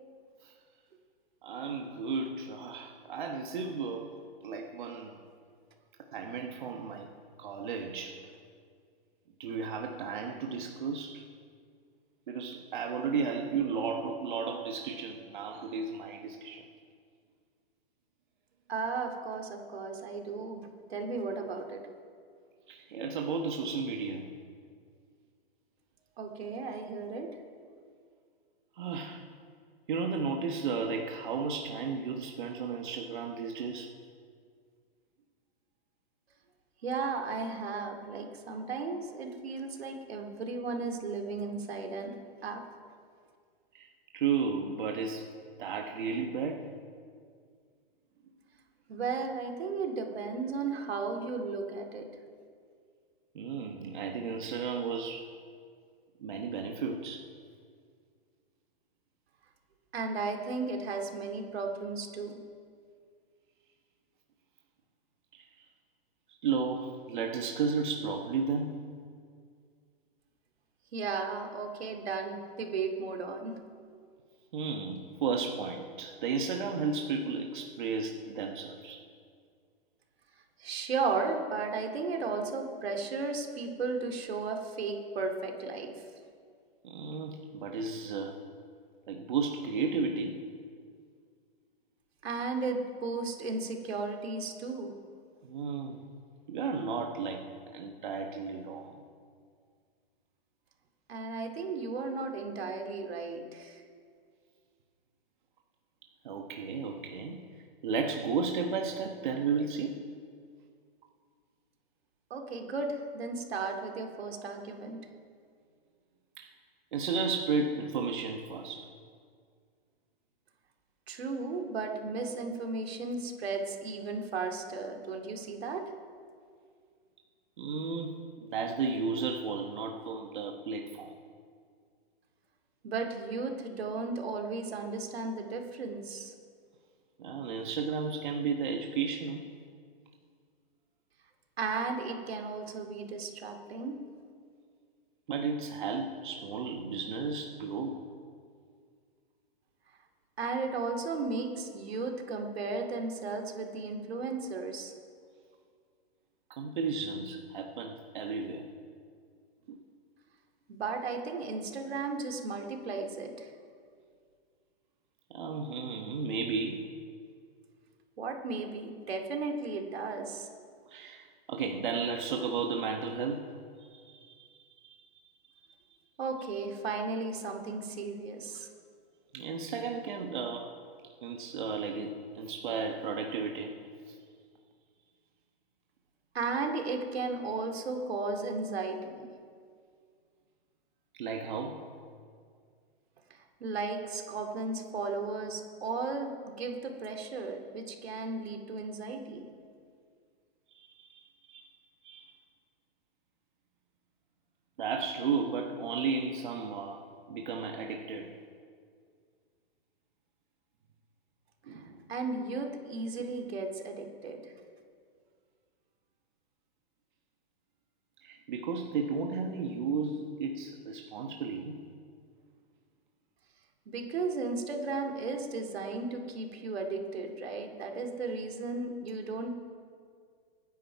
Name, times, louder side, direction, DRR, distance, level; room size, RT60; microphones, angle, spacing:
voice 1, 1.4-5.2 6.1-7.1 7.4-8.3 9.4-11.2 12.3-16.6 22.7-24.3 28.8-29.2 29.9-33.9 43.7-43.9 44.1-45.2 45.6-46.7 53.3-55.2 56.2-57.2 65.3-65.4 66.4-68.7 74.5-79.0 86.8-88.4 89.1-90.4 95.4-96.0 96.5-99.0 102.5-102.6 106.2-107.4 107.8-109.9 116.4-116.5 116.9-118.9 127.6-131.1 137.2-139.5 145.3-148.0 156.5-158.6 159.7-159.8 165.3-166.8 170.9-173.5 173.8-174.5 174.8-174.9 179.3-180.7 181.2-183.8 184.1-184.2 191.2-191.9 194.0-194.1 194.9-195.0 200.7-201.7 202.0-202.3 204.8-208.3 211.7-212.0 212.5-212.6 218.2-221.8, right 5 dB, 55° right, 2 dB, 1.2 m, -34 dB
voice 2, 18.7-21.8 26.2-27.3 36.8-42.1 42.4-42.6 48.9-52.1 59.9-62.4 70.9-73.5 80.6-85.9 92.2-94.9 101.1-103.8 112.3-115.0 121.1-125.9 132.8-136.3 141.6-144.0 150.4-154.9 160.7-163.5 168.2-170.5 176.2-178.7 186.3-189.3 193.6-199.5 211.7-211.8 212.1-214.5 223.9-229.5, right 4 dB, 90° right, 3 dB, 2.4 m, -35 dB
23.5 x 9.9 x 4.6 m, 2.1 s
hypercardioid pair, 180°, 30 cm